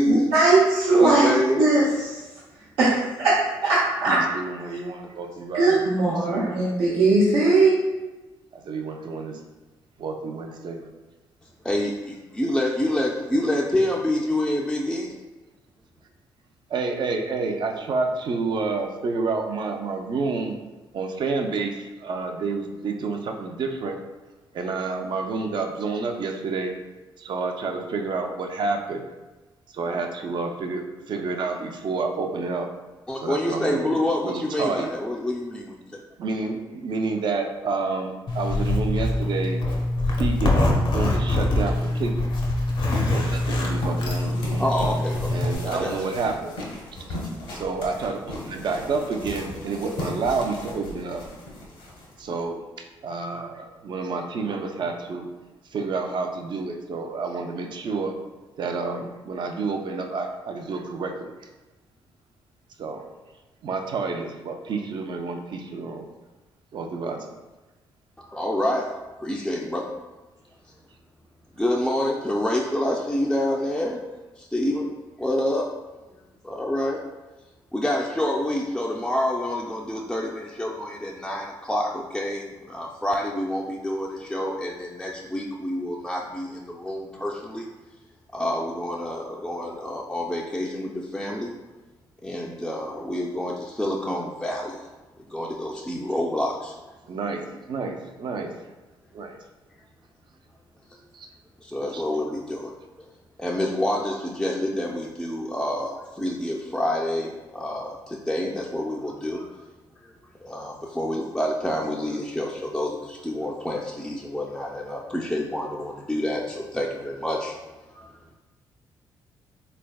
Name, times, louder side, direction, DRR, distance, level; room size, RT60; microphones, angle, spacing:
voice 1, 0.1-1.3 1.6-1.8 2.8-4.2 5.5-7.7, right 3 dB, 90° right, -10 dB, 0.8 m, -19 dB
voice 2, 0.9-1.7 11.6-15.1 33.1-36.0 44.6-45.3 45.6-45.9 68.2-68.9 69.2-69.9 71.6-74.0 74.4-74.9 75.2-75.7 76.4-77.0 77.7-87.7 88.3-91.5 92.2-94.8 95.3-96.7 101.6-102.7 103.4-109.4 110.4-117.6 117.9-118.1, left 1 dB, 5° left, -3 dB, 0.4 m, -27 dB
voice 3, 4.1-5.7 6.1-6.8 8.5-9.4 10.0-10.8 16.7-20.6 20.9-24.0 24.5-26.8 27.2-29.0 29.7-32.7 33.2-34.9 36.2-39.6 40.2-42.3 43.0-44.6 45.2-46.5 46.9-47.2 47.5-51.2 52.2-55.3 55.7-58.1 58.6-61.5 62.8-63.1 63.6-66.1 66.7-67.3 97.1-98.5 99.1-99.4 101.1-101.3 101.9-102.0, right 4 dB, 55° right, 4 dB, 0.5 m, -29 dB
Zipper (clothing), 38.3-45.5, left 1 dB, 65° left, 0.7 m, -24 dB
sound 1, 42.9-52.4, left 1 dB, 90° left, 1.1 m, -36 dB
3.4 x 3.2 x 2.3 m, 1.2 s
cardioid pair, 70°, 9 cm